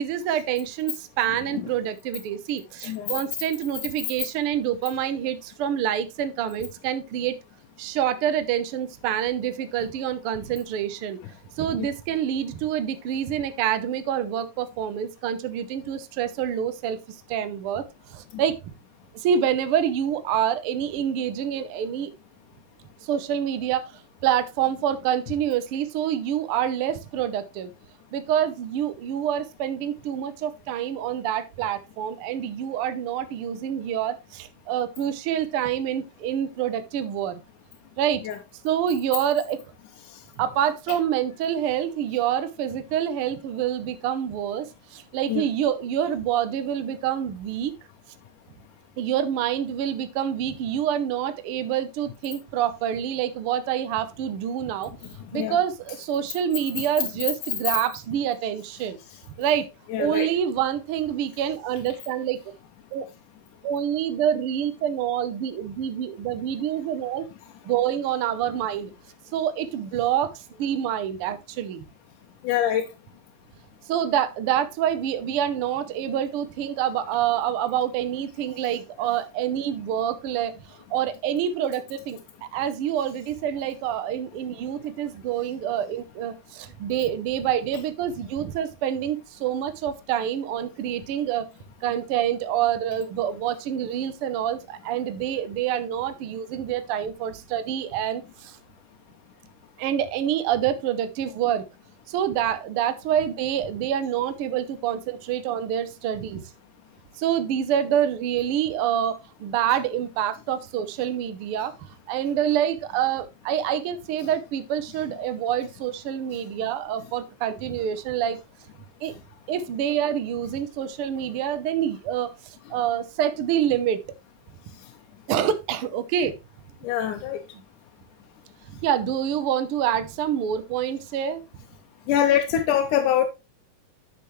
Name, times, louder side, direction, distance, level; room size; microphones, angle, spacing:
voice 1, 0.0-7.4 7.8-11.2 11.6-17.8 18.1-18.6 19.1-22.1 23.0-23.9 24.2-27.7 28.1-37.4 38.0-38.2 38.6-39.6 40.4-47.7 49.0-54.9 55.3-59.0 59.4-59.7 60.0-62.4 62.9-63.1 63.6-67.3 67.6-68.9 69.3-71.8 73.9-80.5 80.9-91.5 91.8-98.6 99.8-101.6 102.1-106.4 107.2-118.4 119.0-119.2 119.5-124.0 125.3-126.3 128.7-131.4, right 10 dB, 90° right, 1.2 m, -27 dB
voice 2, 59.9-60.3 72.4-72.9 126.8-127.4 132.1-133.3, left 10 dB, 80° left, 2.3 m, -24 dB
9.9 x 6.8 x 3.1 m
omnidirectional pair, 3.7 m